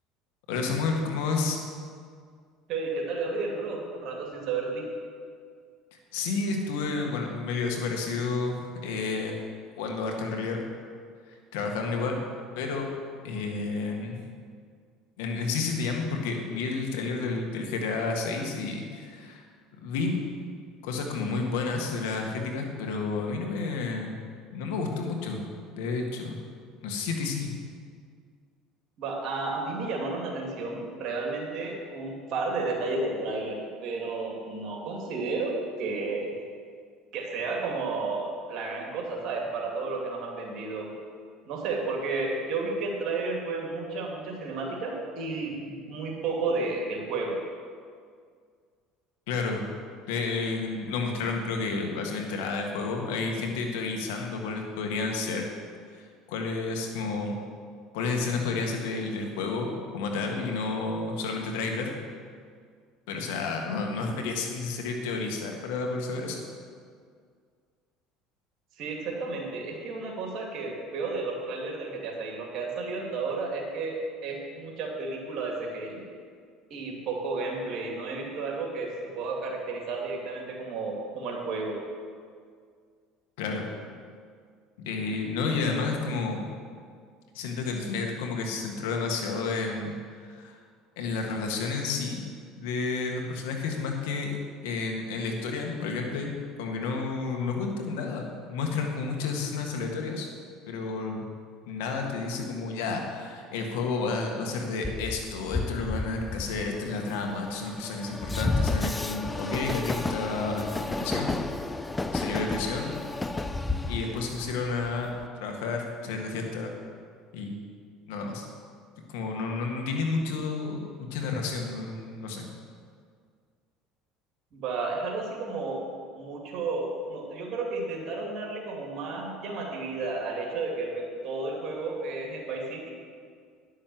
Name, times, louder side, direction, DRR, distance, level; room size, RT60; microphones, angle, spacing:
voice 1, 0.5-1.6 5.9-9.4 9.8-10.6 11.3-12.2 12.6-12.9 13.2-14.2 15.2-19.4 19.8-20.5 20.8-24.2 24.5-25.4 25.7-26.4 26.8-27.6 49.3-49.6 50.1-55.5 55.9-57.4 57.9-61.9 63.1-66.4 83.4-83.6 84.8-86.4 87.3-90.6 91.0-92.2 92.6-94.4 94.6-96.3 96.6-100.3 100.7-101.3 101.7-111.4 112.1-112.9 113.9-115.1 115.4-116.7 117.3-117.6 118.1-118.5 119.1-122.5, left 4 dB, 85° left, 2 dB, 1.8 m, -31 dB
voice 2, 2.7-4.9 29.0-36.3 37.1-40.9 41.5-47.4 68.8-76.0 76.7-81.8 124.5-125.8 126.1-132.9, right 3 dB, 55° right, 0 dB, 2.4 m, -32 dB
Train, 104.8-115.3, left 3 dB, 15° left, 0.6 m, -32 dB
10.5 x 6.5 x 7.8 m, 2.1 s
supercardioid pair, 100°, 0 cm